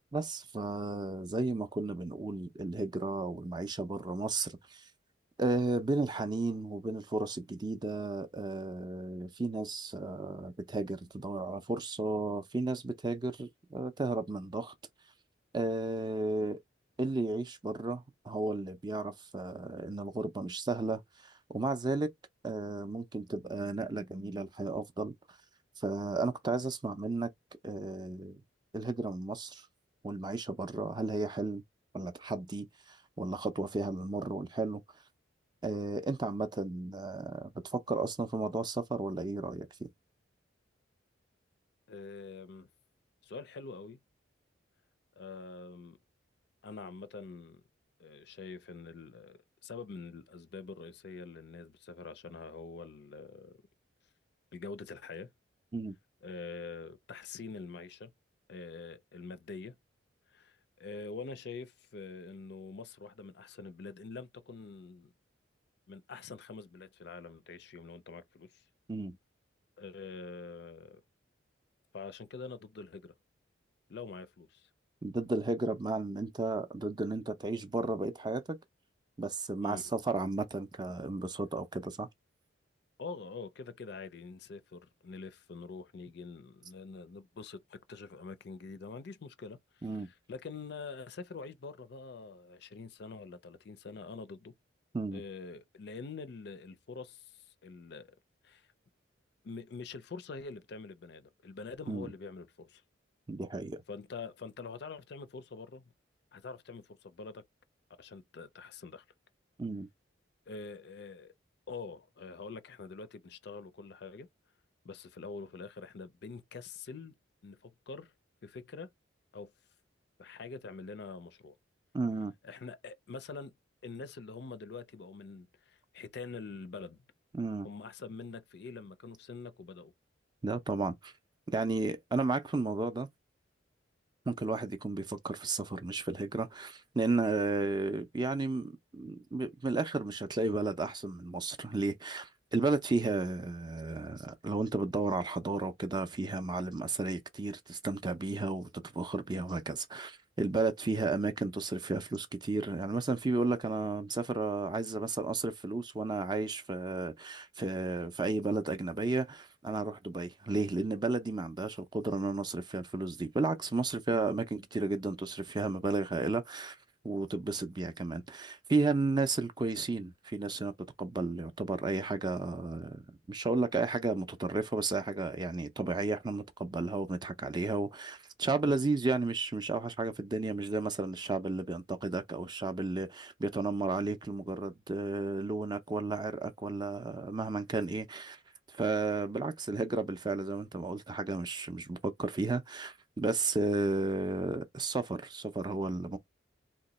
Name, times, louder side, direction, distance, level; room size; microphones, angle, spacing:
voice 1, 0.1-4.9 5.4-14.7 15.5-16.6 17.0-22.1 22.4-25.1 25.8-27.3 27.6-28.4 28.7-29.7 30.0-31.6 31.9-34.8 35.6-39.9 55.7-55.9 68.9-69.2 75.0-78.6 79.2-82.1 89.8-90.1 94.9-95.2 101.9-102.1 103.3-103.8 109.6-109.9 121.9-122.3 127.3-127.7 130.4-131.1 131.5-133.1 134.3-166.8 167.0-170.7 171.0-173.0 173.3-188.4 188.7-196.2, right 3 dB, 20° right, 0.4 m, -33 dB
voice 2, 41.9-42.7 43.2-44.0 45.2-46.0 46.6-47.6 48.0-53.6 54.5-55.3 56.2-58.1 58.5-59.8 60.3-65.1 65.9-68.6 69.8-71.0 71.9-73.1 73.9-74.7 79.6-79.9 83.0-94.5 95.1-98.1 98.4-98.7 99.4-102.8 103.9-105.9 106.3-107.4 108.0-109.0 110.5-111.3 111.7-114.3 114.8-117.1 117.4-118.1 118.4-118.9 119.3-119.5 120.2-121.5 122.4-123.5 123.8-127.0 127.6-129.9 164.1-164.3, left 4 dB, 55° left, 0.4 m, -45 dB
2.8 x 2.2 x 4.0 m
head